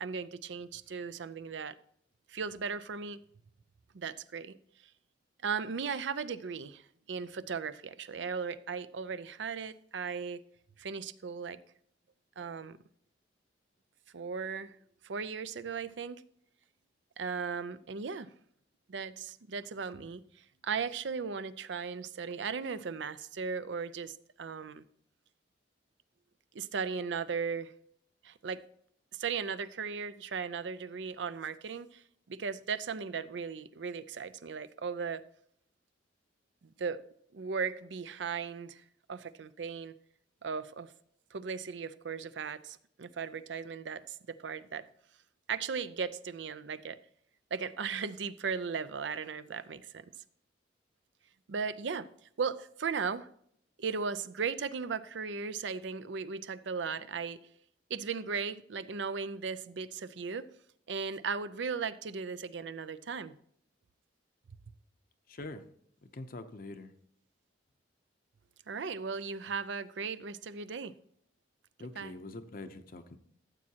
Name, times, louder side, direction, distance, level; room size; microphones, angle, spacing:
voice 1, 0.0-1.8 2.3-3.2 3.9-4.5 5.4-6.8 7.1-10.4 10.8-11.6 12.4-12.8 14.1-14.8 15.0-16.2 17.2-18.3 18.9-20.2 20.6-24.8 26.5-27.7 28.2-28.6 29.1-32.0 32.3-35.2 36.6-37.0 37.3-38.8 39.1-39.9 40.4-40.9 41.3-44.9 45.5-47.0 47.5-50.0 51.5-52.1 52.4-53.3 53.8-57.4 57.9-60.5 60.9-63.4 68.7-70.9 71.8-72.1, right 5 dB, 80° right, 0.5 m, -37 dB
voice 2, 65.3-65.6 66.1-66.9 71.8-73.2, left 2 dB, 50° left, 0.6 m, -44 dB
14.0 x 7.4 x 2.8 m
head